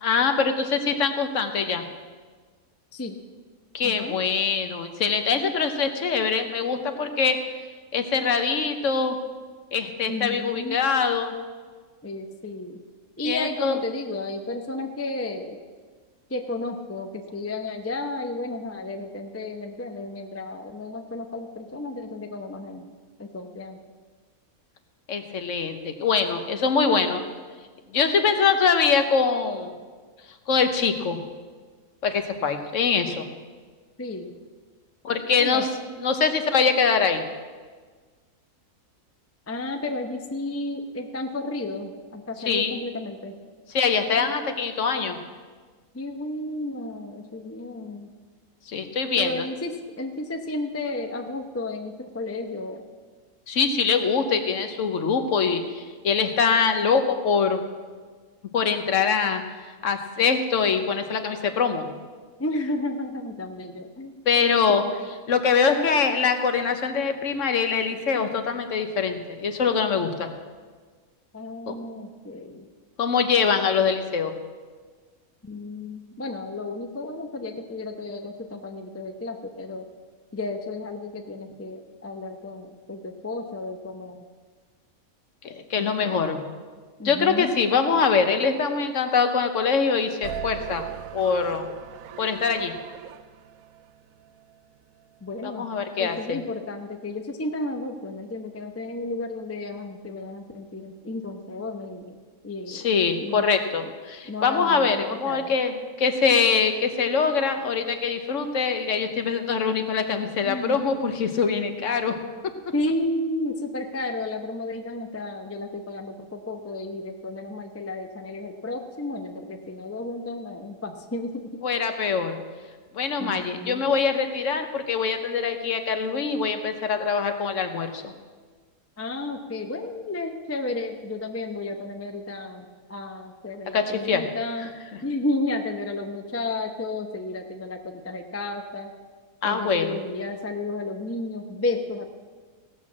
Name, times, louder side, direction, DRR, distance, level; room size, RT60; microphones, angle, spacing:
voice 1, 0.0-1.8 3.7-7.4 7.9-9.2 9.7-11.3 13.3-13.8 25.1-27.2 27.9-29.7 30.5-31.2 32.0-33.3 35.0-35.7 36.0-37.2 42.5-42.8 43.7-45.2 48.7-49.5 53.5-57.6 58.5-59.4 59.8-61.9 64.3-64.8 65.3-70.3 71.7-71.8 73.0-74.3 85.4-86.4 87.0-90.8 91.1-91.7 92.2-92.7 95.4-96.4 102.7-112.2 121.6-122.4 122.9-128.1 133.7-134.2 139.4-140.0, left 5 dB, 60° left, 8 dB, 1.3 m, -23 dB
voice 2, 3.8-4.1 10.1-10.8 12.0-12.8 13.2-15.6 16.3-22.9 23.2-23.8 34.0-34.3 35.3-35.7 39.5-43.3 44.0-44.5 45.9-48.1 49.2-52.8 62.4-64.2 71.3-72.7 75.4-79.9 80.3-84.2 85.8-86.2 87.0-87.5 95.2-95.7 96.0-102.2 102.4-102.9 103.2-103.5 104.2-105.5 110.4-110.8 112.7-121.5 123.2-123.8 129.0-134.7 135.0-138.9 139.4-142.1, left 2 dB, 15° left, 5 dB, 0.5 m, -32 dB
sound 1, 90.2-94.5, right 10 dB, 70° right, 1.0 m, -38 dB
16.5 x 6.4 x 7.2 m, 1.5 s
omnidirectional pair, 1.5 m